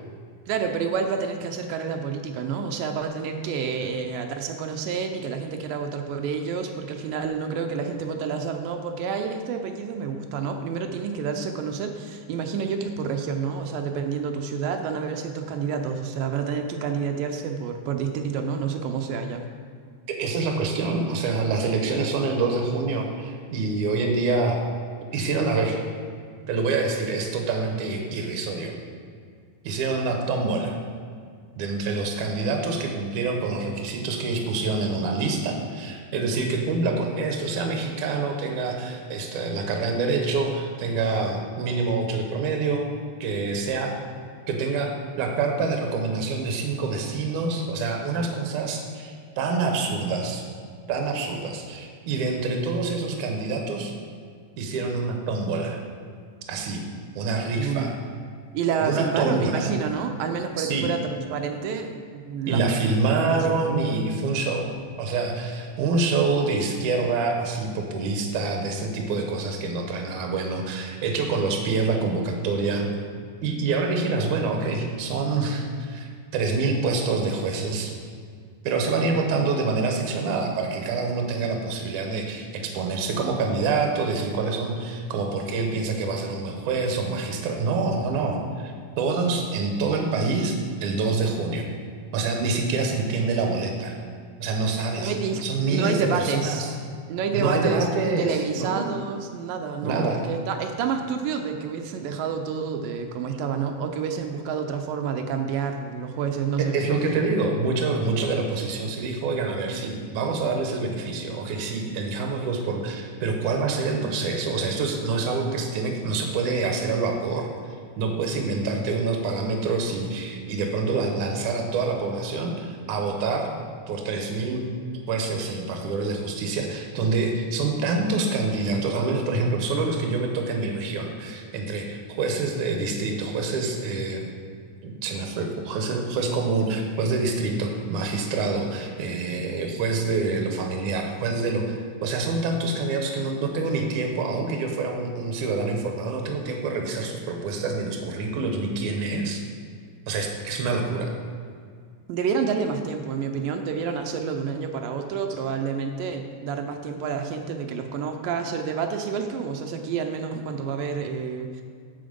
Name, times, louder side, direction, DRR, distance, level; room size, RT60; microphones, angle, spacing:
voice 1, 0.5-19.4 57.6-58.0 58.5-63.0 63.3-64.0 95.0-95.4 95.7-96.7 97.1-106.8 152.1-161.6, right 6 dB, 85° right, 4 dB, 2.3 m, -29 dB
voice 2, 20.1-24.6 25.1-25.8 26.5-28.7 29.6-30.7 31.6-42.8 43.2-44.0 44.5-44.9 45.2-50.4 50.9-53.9 54.6-55.8 56.5-56.8 57.2-57.9 58.8-59.7 60.6-60.9 62.5-64.7 65.0-72.9 73.4-77.9 78.6-90.6 90.8-91.7 92.1-94.0 94.4-95.1 95.4-96.7 97.3-98.9 99.8-100.2 106.6-117.5 118.0-123.5 123.9-124.7 125.1-134.3 134.8-149.4 150.1-151.1, right 3 dB, 70° right, 3 dB, 2.3 m, -26 dB
7.7 x 6.9 x 5.1 m, 2.1 s
omnidirectional pair, 3.9 m